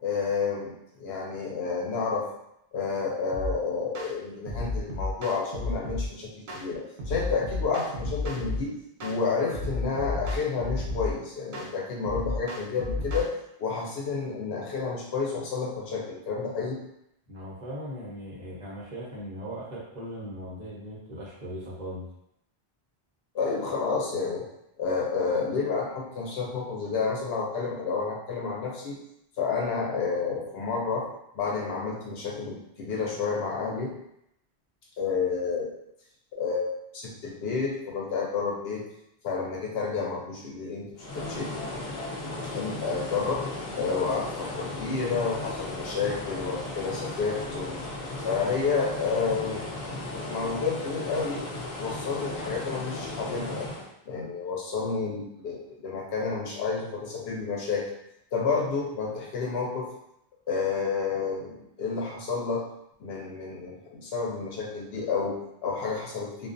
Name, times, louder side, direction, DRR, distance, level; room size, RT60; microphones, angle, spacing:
voice 1, 0.0-0.7 1.0-2.3 2.7-8.7 9.0-13.3 13.6-16.8 23.3-24.4 24.8-29.0 29.4-31.1 31.3-33.9 35.0-35.7 36.3-38.8 39.2-40.9 41.1-41.5 42.5-43.4 43.7-47.8 48.2-49.6 50.1-51.4 51.8-53.7 54.1-57.8 58.3-59.9 60.5-62.7 63.0-66.5, left 5 dB, 80° left, -2 dB, 0.9 m, -30 dB
sound 1, 3.3-3.5 4.0-4.1 4.5-6.1 6.5-6.7 7.0-8.6 9.0-9.2 9.5-11.1 11.5-11.7 12.0-13.3, left 2 dB, 85° right, 0.9 m, -32 dB
voice 2, 17.3-22.1, equal, 50° right, -7 dB, 0.8 m, -39 dB
sound 2, 41.0-53.9, left 2 dB, 55° left, 0.6 m, -36 dB
2.4 x 2.2 x 2.5 m, 0.79 s
omnidirectional pair, 1.0 m